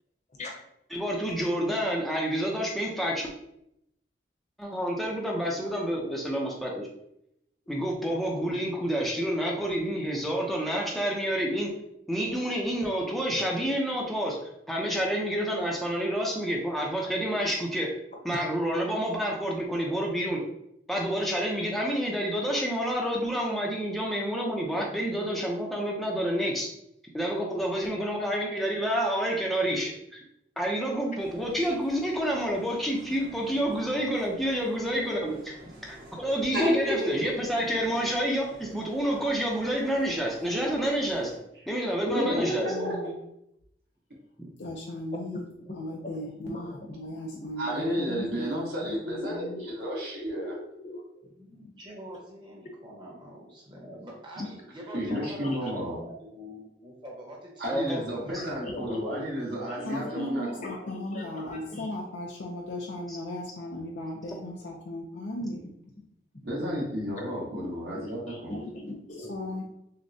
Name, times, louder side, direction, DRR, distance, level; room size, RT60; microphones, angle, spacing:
voice 1, 0.9-3.3 4.6-6.9 7.7-11.7 12.1-14.4 14.7-17.9 18.2-20.4 20.9-26.7 27.1-30.2 30.6-35.3 35.9-41.3 41.7-42.7 44.4-44.5 57.7-58.0 58.3-58.4 63.1-63.2, equal, ahead, -2 dB, 0.5 m, -28 dB
sound 1, 31.2-41.4, right 1 dB, 90° right, 1.4 m, -50 dB
voice 2, 36.5-37.1 42.1-43.0 47.6-50.6 54.9-56.0 57.6-60.7 66.4-68.6, equal, 60° right, -4 dB, 1.4 m, -31 dB
voice 3, 42.2-43.1 44.6-49.9 59.8-65.6 69.2-69.6, left 1 dB, 80° left, -2 dB, 0.5 m, -37 dB
voice 4, 50.0-51.0 54.4-54.5 55.0-55.6 58.3-59.2 59.7-60.3 60.8-61.9 68.0-69.3, left 2 dB, 40° left, 0 dB, 0.8 m, -40 dB
voice 5, 51.2-59.0, equal, 25° right, -2 dB, 1.0 m, -46 dB
6.2 x 2.1 x 2.7 m, 0.79 s
head